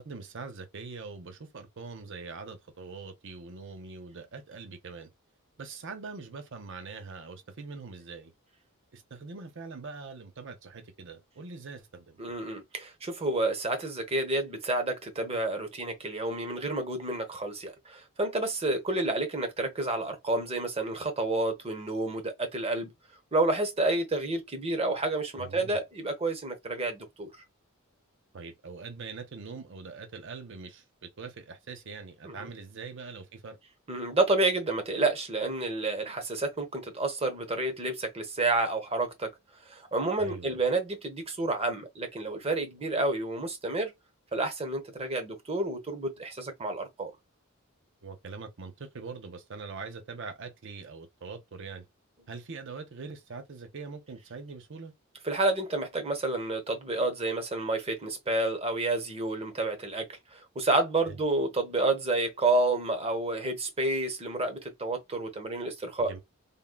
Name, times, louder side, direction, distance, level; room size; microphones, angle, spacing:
voice 1, 0.0-5.1 5.6-8.3 8.9-12.2 25.3-25.8 28.3-33.6 40.2-40.5 48.0-51.9 52.3-54.9 61.0-61.2 66.0-66.2, right 4 dB, 55° right, 0.7 m, -43 dB
voice 2, 12.2-22.9 23.3-27.3 32.2-32.5 33.9-39.3 39.7-43.9 44.3-47.1 55.2-66.1, right 2 dB, 25° right, 0.8 m, -29 dB
3.6 x 2.1 x 2.2 m
head